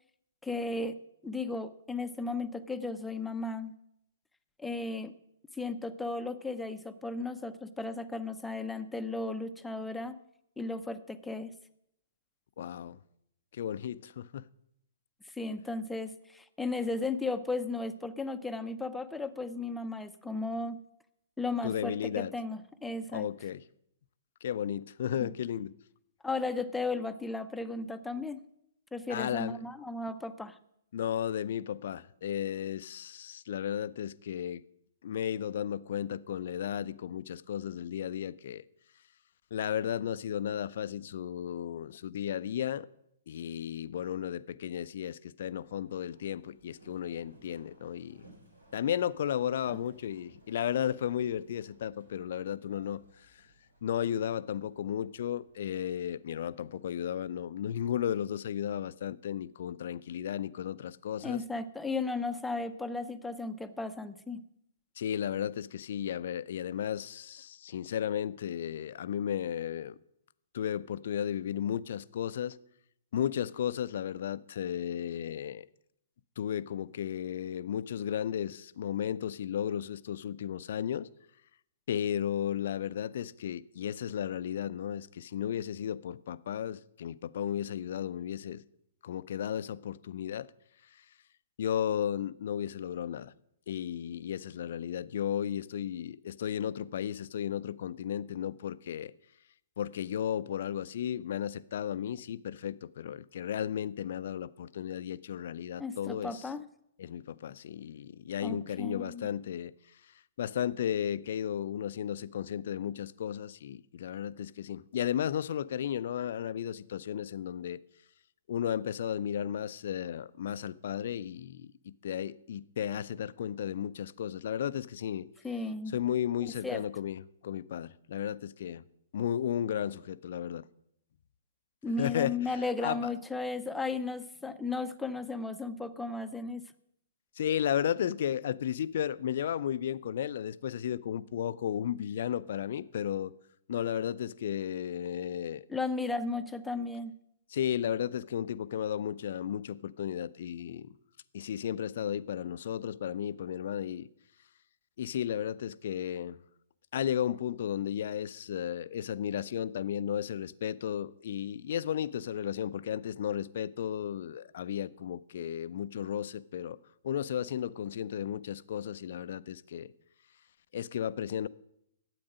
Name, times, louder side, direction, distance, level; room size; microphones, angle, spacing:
voice 1, 0.4-1.0 1.2-3.7 4.6-5.1 5.5-10.1 10.6-11.5 15.4-20.8 21.4-23.3 25.2-25.3 26.2-28.4 28.9-30.6 49.7-49.8 61.2-64.4 105.8-106.6 108.4-109.3 125.4-125.9 126.6-126.8 131.8-136.6 145.7-147.1, left 3 dB, 5° left, 0.6 m, -35 dB
voice 2, 12.6-13.0 13.5-14.5 21.6-22.3 23.1-23.6 24.4-25.7 29.1-29.6 30.9-34.6 35.0-38.6 39.5-42.9 43.3-48.3 48.7-53.0 53.8-61.4 65.0-70.0 70.5-72.6 73.1-75.7 76.4-81.1 81.9-88.6 89.0-90.5 91.6-93.3 93.7-99.1 99.8-106.4 107.0-109.7 110.4-117.8 118.5-125.3 125.9-128.8 129.1-130.7 132.0-133.1 137.4-143.3 143.7-145.7 147.5-150.9 151.3-154.1 155.0-156.4 156.9-166.8 167.0-169.9 170.7-171.5, left 9 dB, 50° left, 0.4 m, -34 dB
Boat Water vehicle, 45.5-56.9, right 1 dB, 80° right, 2.8 m, -61 dB
12.0 x 8.6 x 6.2 m
figure-of-eight pair, 115°, 0 cm